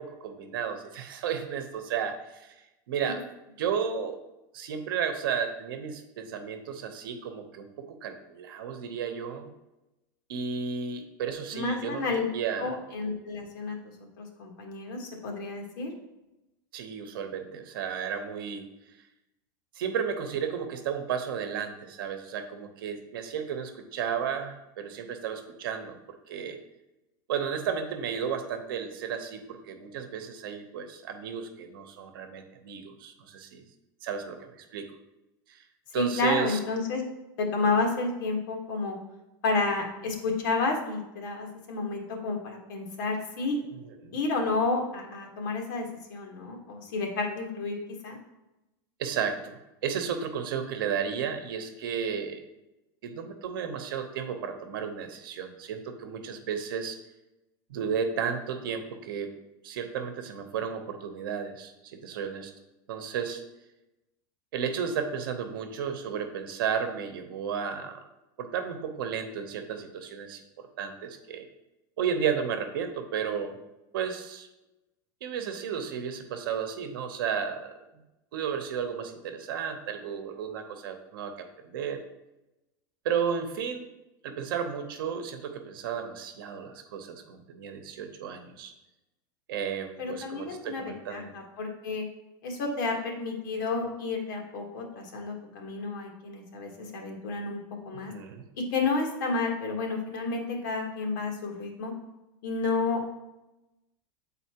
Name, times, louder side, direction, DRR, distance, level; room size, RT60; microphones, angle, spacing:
voice 1, 0.0-2.5 2.9-3.2 3.6-4.2 4.5-9.5 10.3-12.8 16.7-18.7 19.8-26.0 26.3-26.6 27.3-33.6 34.0-34.9 35.5-35.6 35.9-36.6 43.7-44.2 49.0-52.4 53.0-57.0 57.7-59.3 59.6-62.5 62.9-63.4 64.5-68.0 68.4-71.5 72.0-73.6 73.9-74.5 75.2-77.7 78.3-82.0 83.0-83.9 84.2-88.7 89.5-91.3 98.1-98.4, right 7 dB, 80° right, 6 dB, 0.8 m, -33 dB
voice 2, 11.5-12.2 12.6-13.8 14.2-15.9 35.9-37.0 37.4-39.0 39.4-43.6 44.1-47.8 48.0-48.2 90.0-92.1 92.4-97.6 97.8-98.1 98.7-101.9 102.4-103.1, left 3 dB, 65° left, 1 dB, 1.4 m, -30 dB
8.2 x 4.1 x 2.9 m, 0.96 s
supercardioid pair, 175°, 11 cm